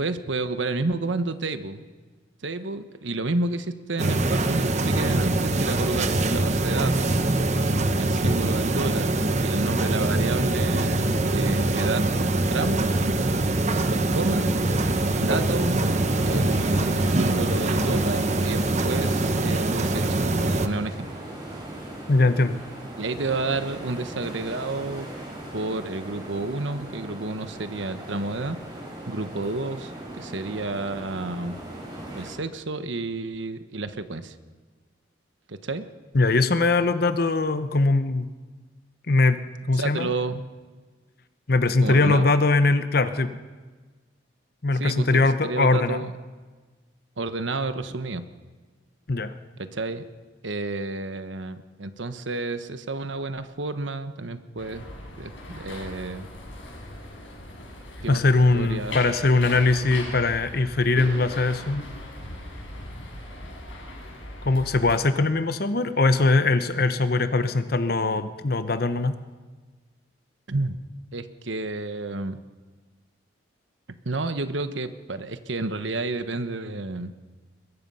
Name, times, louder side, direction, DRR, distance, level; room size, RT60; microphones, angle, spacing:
voice 1, 0.0-1.9 2.4-7.2 7.9-9.1 9.4-11.0 11.3-12.0 12.5-13.3 13.7-14.5 15.2-15.9 16.2-20.3 20.6-21.1 23.0-25.1 25.5-28.6 29.1-31.6 32.1-34.3 35.5-35.8 39.8-40.5 41.8-42.3 44.8-46.1 47.2-48.2 49.6-50.0 50.4-54.9 55.2-56.3 58.0-58.2 58.5-58.9 70.5-70.8 71.1-72.4 74.0-77.1, right 2 dB, 85° right, 10 dB, 1.2 m, -30 dB
sound 1, 4.0-20.7, right 2 dB, 40° right, 1.1 m, -23 dB
sound 2, 13.5-32.3, right 1 dB, 20° right, 6.4 m, -38 dB
voice 2, 22.1-22.6 36.1-38.3 39.1-40.1 41.5-43.4 44.6-46.1 49.1-49.3 58.1-61.8 64.4-69.2, left 3 dB, 55° left, 11 dB, 0.9 m, -21 dB
sound 3, 54.6-65.0, left 1 dB, 85° left, 6.0 m, -39 dB
22.0 x 21.5 x 5.6 m, 1.4 s
head